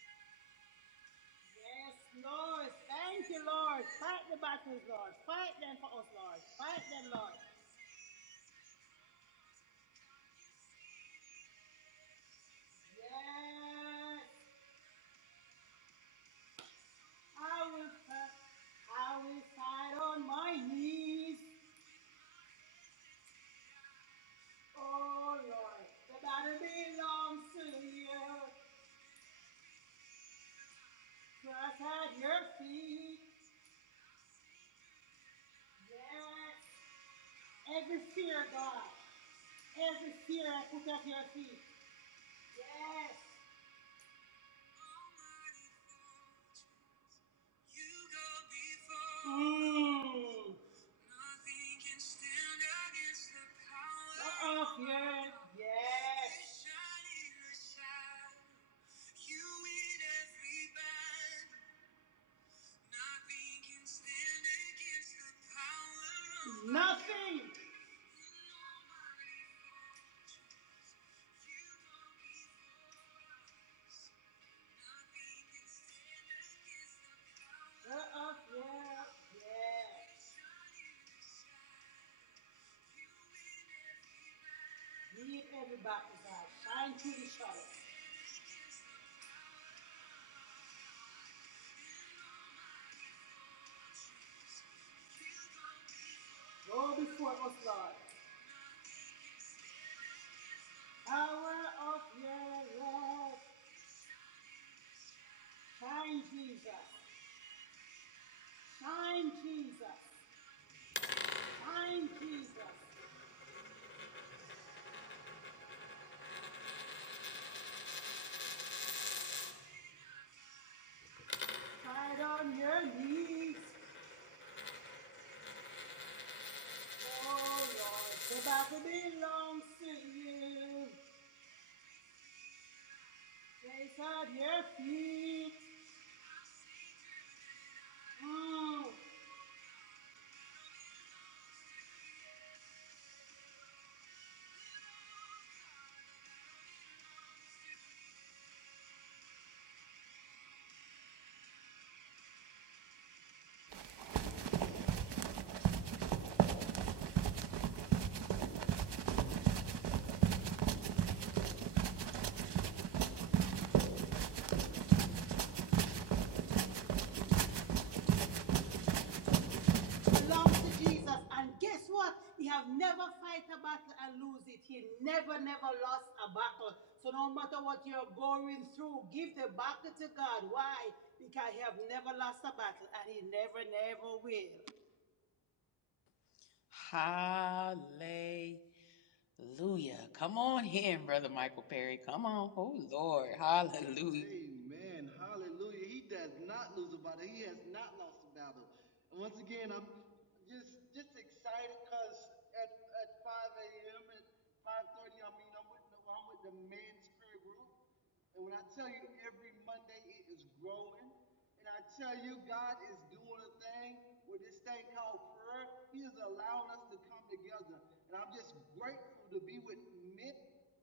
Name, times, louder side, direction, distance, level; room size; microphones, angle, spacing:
voice 1, 0.0-46.7 47.7-62.0 62.5-155.2 170.2-184.7, right 8 dB, 50° right, 0.7 m, -45 dB
sound 1, 110.9-119.5 121.1-128.7, left 3 dB, 30° left, 3.3 m, -46 dB
sound 2, 153.7-170.9, right 9 dB, 85° right, 1.5 m, -35 dB
voice 2, 186.7-188.6 189.4-194.2, left 11 dB, 90° left, 1.0 m, -37 dB
voice 3, 194.1-199.9 200.4-204.2 204.6-207.7 208.3-211.1 211.6-214.0 214.3-217.8 218.1-220.3, right 3 dB, 30° right, 2.3 m, -49 dB
26.5 x 16.5 x 9.8 m
wide cardioid pair, 140°, 40 cm